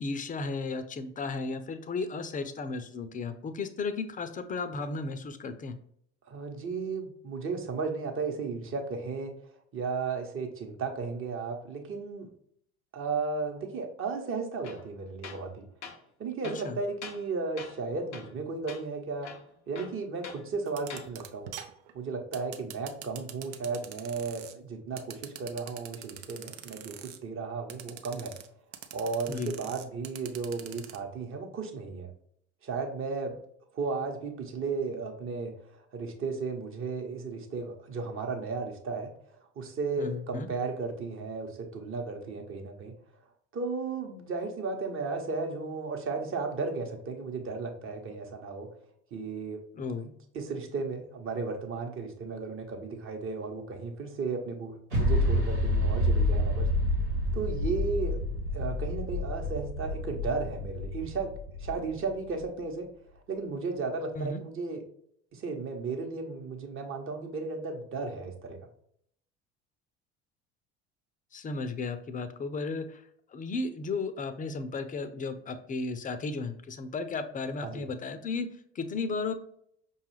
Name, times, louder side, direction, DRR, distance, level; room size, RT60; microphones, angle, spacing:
voice 1, 0.0-5.7 16.6-16.8 29.3-29.5 40.0-40.5 49.7-50.0 64.2-64.4 71.3-73.0 73.3-78.5 78.8-79.3, left 4 dB, 25° left, 10 dB, 0.5 m, -34 dB
voice 2, 6.3-9.4 9.7-12.3 12.9-15.7 16.2-19.3 19.7-21.6 21.9-28.4 28.9-32.1 32.6-33.4 33.7-39.1 39.6-42.9 43.5-48.7 49.1-49.6 50.0-56.7 57.3-58.2 58.5-61.3 61.6-62.9 63.3-64.8 65.3-68.6 77.6-77.9, right 4 dB, 40° right, 4 dB, 0.9 m, -34 dB
Tools, 14.6-14.9 15.2-15.5 15.8-16.0 16.4-17.3 17.6-17.8 18.1-18.4 18.7-18.8 19.2-20.4 20.8-21.1, left 6 dB, 90° left, 0.6 m, -44 dB
sound 1, 20.7-24.5 25.0-27.2 27.7-28.5 28.7-31.0, right 10 dB, 70° right, 0.5 m, -44 dB
sound 2, 54.9-62.4, left 1 dB, 90° right, 1.3 m, -29 dB
5.3 x 2.3 x 3.1 m, 0.68 s
hypercardioid pair, 65°, 34 cm